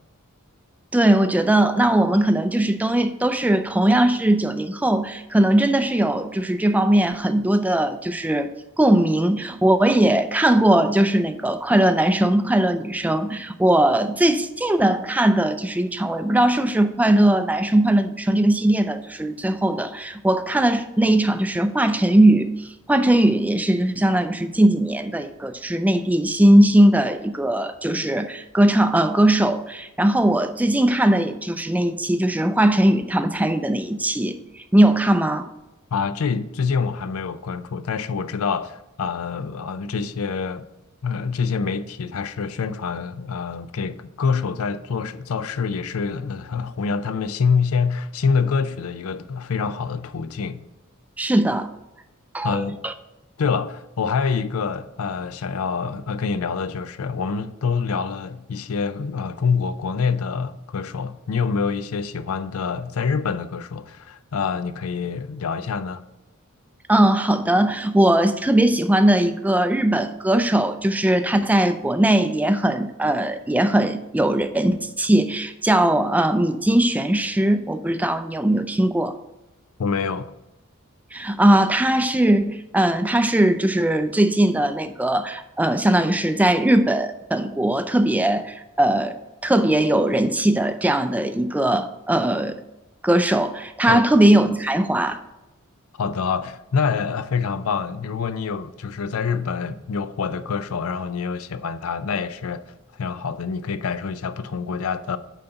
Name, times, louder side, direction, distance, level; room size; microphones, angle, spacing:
voice 1, 0.9-8.5 8.8-35.5 51.2-51.7 52.3-52.9 66.9-79.1 81.1-89.2 89.4-92.6 93.0-95.2, right 1 dB, 5° right, 0.4 m, -19 dB
voice 2, 35.9-40.6 41.0-50.6 52.4-52.8 53.4-66.0 79.8-80.3 93.9-94.0 95.9-102.6 103.0-105.2, left 5 dB, 80° left, 0.5 m, -26 dB
9.1 x 3.9 x 5.7 m
head